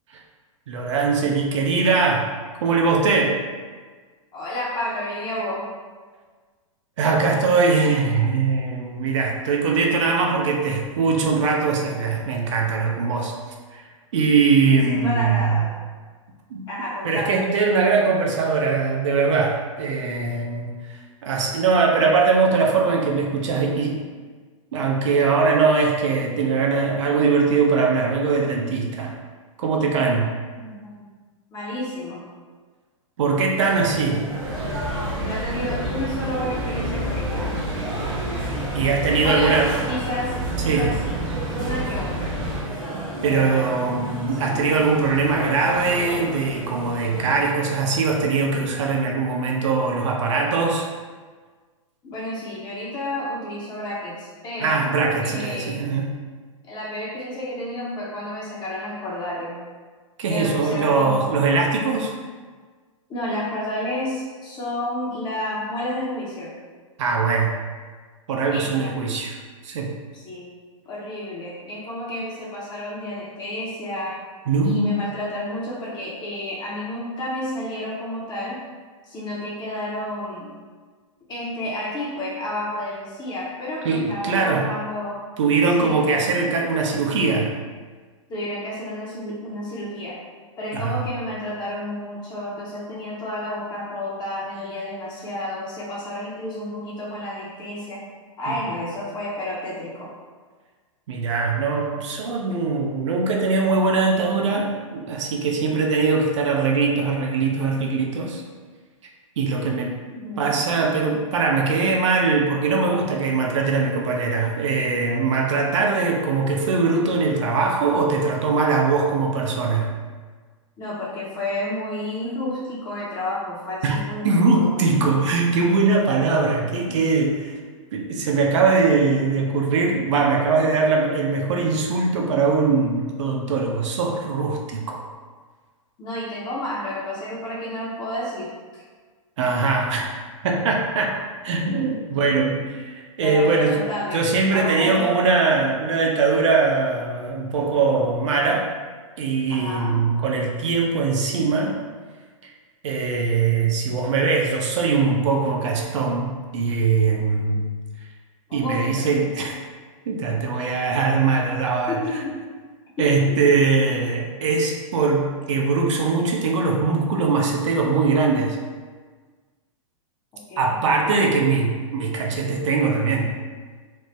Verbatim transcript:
Lorance, mi querida, ¿cómo le va a usted? Hola Pablo, bien y a vos. Acá estoy, eh, mira, estoy contento nada más porque te escucho un rato, o sea, me, me encanta hablar con vos. Y, Siempre me mm, agrada. Ajá, pero es que contame. usted es una gran conversadora, de verdad. Eh, así, no, pero aparte me gusta la forma en que me escuchás y aunque ahora no es que tenga ganas- algo divertido para hablar, vengo del dentista. ¿Cómo te caen? Ujú. Malísimo. ¿Por qué tan así? No he tenido una sola buena experiencia con ellos. ¿Y has tenido Bueno, alguna? quizás, quizás Sí. sí, una que otra. Pero ¿has tenido algún problema grave de como de caries, cosas así? ¿O has tenido que usar en algún momento los aparatos? Bueno, sí, yo ahorita utilizo brackets, pero Ah, brackets se le dice. eh, Ujú. la peor experiencia que he tenido fue cuando me sacaron las cordales. ¿Qué es Que me eso? sacaron, ¿Los, los elásticos? no, las cordales son las muelas del juicio. Ah, bueno, por algo son del Y juicio. Sí. sí, horrible. Es como que se pasaron de anestesia y me No. maltrataron mucho porque eh, a mí nunca me salieron como tal, sino que quedaron este, aquí, pues, abajo de la encía, pero me Cl- estaban Claro, trabajando, tuvieron como sí, que hacer el ca- una cirugía. tuvieron que hacer una, ciru- una cirugía. Pero es como que Ah, me maltrataron mucho, entonces tenía toda la boca rota, me dolía demasiado, se pasaron incluso un poquito con la anestesia. Ay, no, eso fue pero tétrico. mirá, no, yo nu- nunca he tenido muy buena dentadura, así que siempre he tenido que estar arreglitos, arreglitos, arreglitos. Y lo que me Ujú. pasa, pero para, me quedé mal, porque no me gusta que maltraten a mi compañera. Eh, ¿maltratar de como que fue bruto en el trabajo o te trató mal a vos como persona? No, porque fue muy rústico el trabajo, fue así muy crudo. Rústico, qué buena palabra, qué, qué- se me acaba de, de ocurrir, va, me acaba de dar la- el mejor insulto para un odontólogo, sos rústico. No, y tengo más, lo que pasa es que por aquí no los puedo decir. Ajá. Bueno, eh, Pero bueno, yo contame, siempre he tenido como ¿cómo? una, una dentadura un poco mala Ajá, y con el tiempo encima, eh, si vos me ves, yo soy un poco cachetón y, eh, un y me poquito. dicen, ya te voy a dejar mal, ¿no? Este, es porque bruxo mucho y tengo los músculos maceteros muy grandes. Ok. Aparte de que mi- mis cachetes tengo también.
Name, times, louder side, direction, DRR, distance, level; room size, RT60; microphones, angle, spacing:
voice 1, 0.7-2.3 2.6-3.3 7.0-13.3 13.7-13.9 14.1-15.6 16.5-16.6 17.0-24.0 24.7-29.1 29.6-30.3 33.2-34.2 38.7-39.7 40.6-40.9 43.2-50.9 54.6-56.1 60.2-62.1 67.0-67.6 68.3-69.3 69.6-69.9 74.5-75.0 83.8-84.6 85.4-87.5 90.7-91.0 98.5-98.6 101.1-108.4 109.4-109.9 110.4-119.9 123.8-124.0 124.2-127.5 127.9-135.0 139.4-140.0 140.4-141.2 141.4-143.8 144.1-148.7 149.2-151.8 152.4-152.5 152.8-157.7 158.5-159.6 160.1-162.0 163.0-168.6 170.6-173.3, right 4 dB, 60° right, 0 dB, 0.5 m, -21 dB
voice 2, 4.3-5.7 14.7-15.7 16.7-17.5 30.6-31.1 31.5-32.2 35.2-37.5 39.2-40.3 40.6-41.2 41.5-42.3 43.2-43.8 52.0-54.8 55.2-55.8 56.7-59.5 60.3-61.3 63.1-66.5 68.5-68.9 70.1-70.5 70.9-74.2 74.6-78.6 79.0-80.5 81.3-85.2 85.8-86.0 88.3-90.2 90.6-98.0 98.4-100.1 110.1-110.6 120.8-124.9 136.0-138.8 143.2-145.3 149.5-149.9 158.5-159.1 161.9-162.4 163.0-163.5 170.3-170.8, left 1 dB, 25° left, -6 dB, 0.7 m, -30 dB
sound 1, 33.6-47.4, right 1 dB, 85° right, 1.1 m, -32 dB
sound 2, 34.4-42.6, right 1 dB, 30° right, 0.8 m, -29 dB
3.1 x 2.0 x 3.1 m, 1.5 s
figure-of-eight pair, 105°, 17 cm